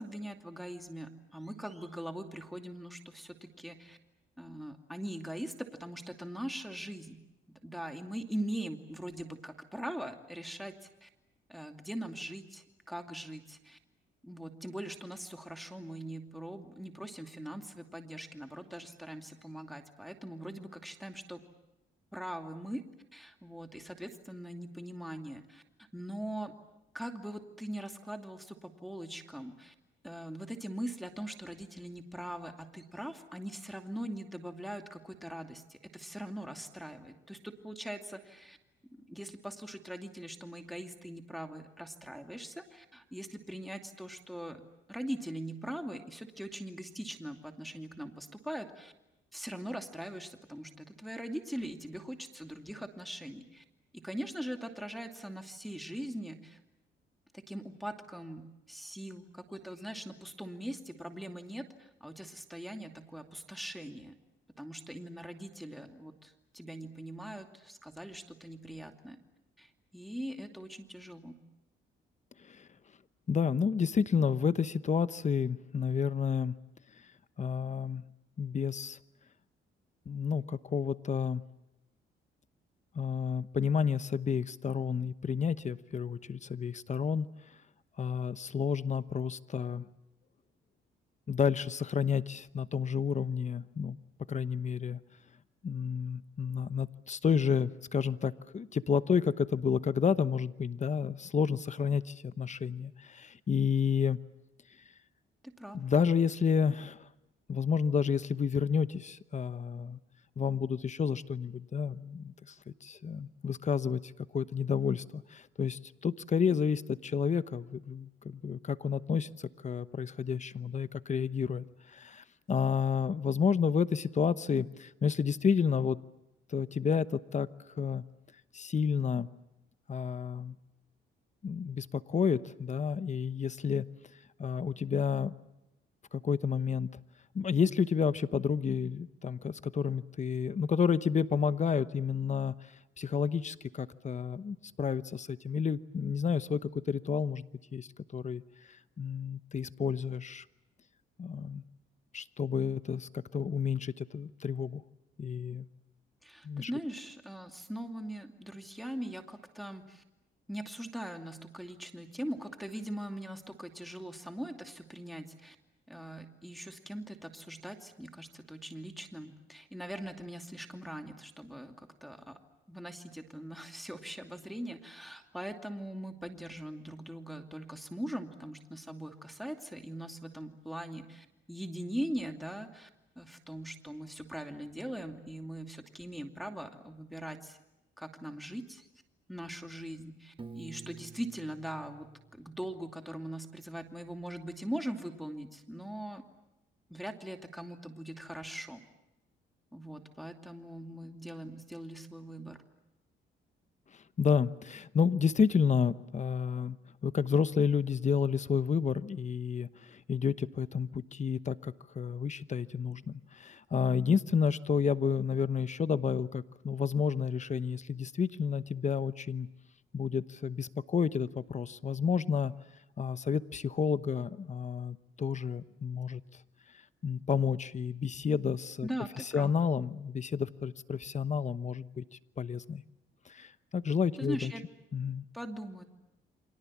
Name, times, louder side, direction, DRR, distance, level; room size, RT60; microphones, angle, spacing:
voice 1, 0.0-4.0 4.4-7.2 7.5-11.1 11.5-13.8 14.2-21.4 22.1-22.8 23.1-25.6 25.9-26.5 26.9-29.7 30.0-38.6 38.9-44.6 44.9-48.9 49.3-53.6 53.9-56.6 57.3-64.1 64.6-69.2 69.6-71.4 105.6-105.8 156.2-160.0 160.5-165.6 165.9-172.4 172.7-182.9 183.2-187.6 188.0-188.9 189.3-196.2 196.9-198.8 199.7-202.6 228.8-229.5 234.2-234.6 235.3-235.8, right 1 dB, ahead, 4 dB, 2.6 m, -41 dB
voice 2, 73.3-76.5 77.4-78.0 78.4-79.0 80.1-81.4 82.9-87.3 88.0-89.8 91.3-94.0 94.3-95.0 95.6-104.2 105.7-107.1 107.5-110.0 110.4-121.6 121.9-126.0 126.5-128.0 128.5-129.3 129.9-130.6 131.4-133.8 134.4-135.3 136.1-136.9 137.3-142.5 143.0-147.4 147.7-148.4 149.0-150.4 151.2-151.6 152.1-154.8 155.2-155.7 156.4-156.7 204.2-206.8 207.0-219.5 219.9-222.5 223.0-226.2 227.0-228.9 229.2-232.0 232.4-232.8 233.3-234.5 234.9-235.2, left 6 dB, 35° left, 14 dB, 1.0 m, -30 dB
Piano, 190.4-193.3, right 4 dB, 25° right, 1.1 m, -51 dB
29.5 x 25.5 x 7.4 m, 0.93 s
cardioid pair, 90°, 20 cm